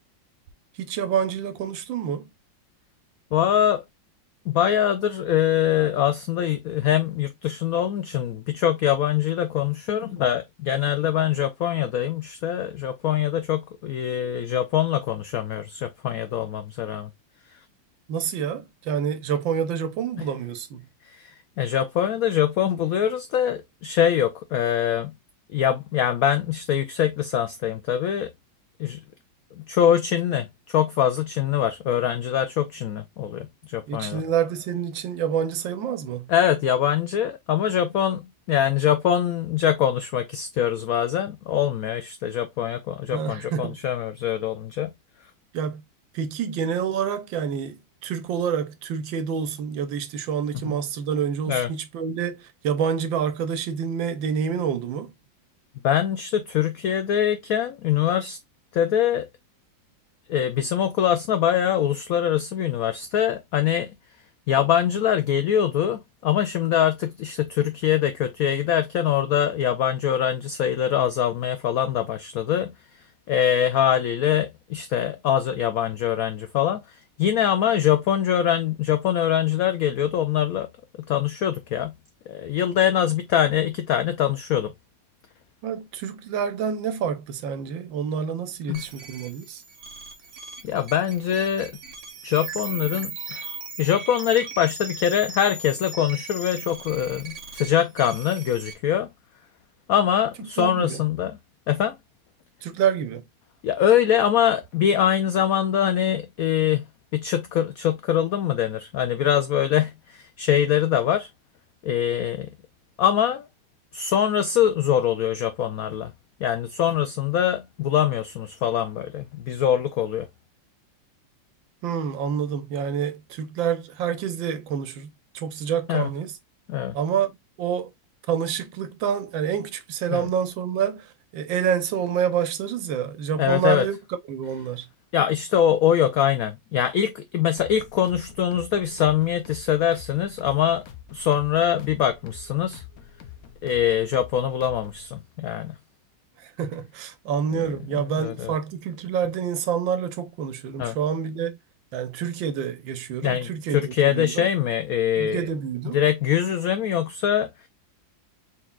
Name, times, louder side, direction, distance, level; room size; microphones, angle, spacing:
voice 1, 0.8-2.3 18.1-20.9 33.9-36.3 43.1-43.8 45.5-45.8 46.1-55.1 85.6-89.6 100.4-101.0 102.6-103.2 121.8-126.3 126.9-127.9 128.3-134.0 134.3-134.9 146.4-151.6 151.9-154.5 155.2-156.0, right 8 dB, 85° right, 1.5 m, -27 dB
voice 2, 3.3-3.8 4.5-17.1 21.2-25.2 25.5-28.3 28.8-29.0 29.6-34.2 36.3-44.9 50.6-50.8 51.5-51.7 55.8-58.4 58.7-59.3 60.3-63.9 64.5-72.7 73.3-76.8 77.2-80.7 81.0-82.0 82.3-84.7 88.7-88.9 90.6-91.8 92.2-93.5 93.8-99.1 99.9-101.3 101.7-102.0 103.6-111.3 111.8-112.5 113.0-113.5 113.9-116.1 116.4-120.3 125.9-126.1 126.7-126.9 130.1-130.3 133.4-133.9 135.1-140.8 141.1-142.8 143.6-145.8 147.5-147.6 148.2-148.5 150.8-151.0 153.2-155.4 155.9-157.5, left 10 dB, 85° left, 0.7 m, -23 dB
sound 1, 88.7-98.7, right 3 dB, 50° right, 1.1 m, -38 dB
sound 2, 137.6-145.1, left 9 dB, 65° left, 1.0 m, -45 dB
4.3 x 3.9 x 2.3 m
omnidirectional pair, 2.0 m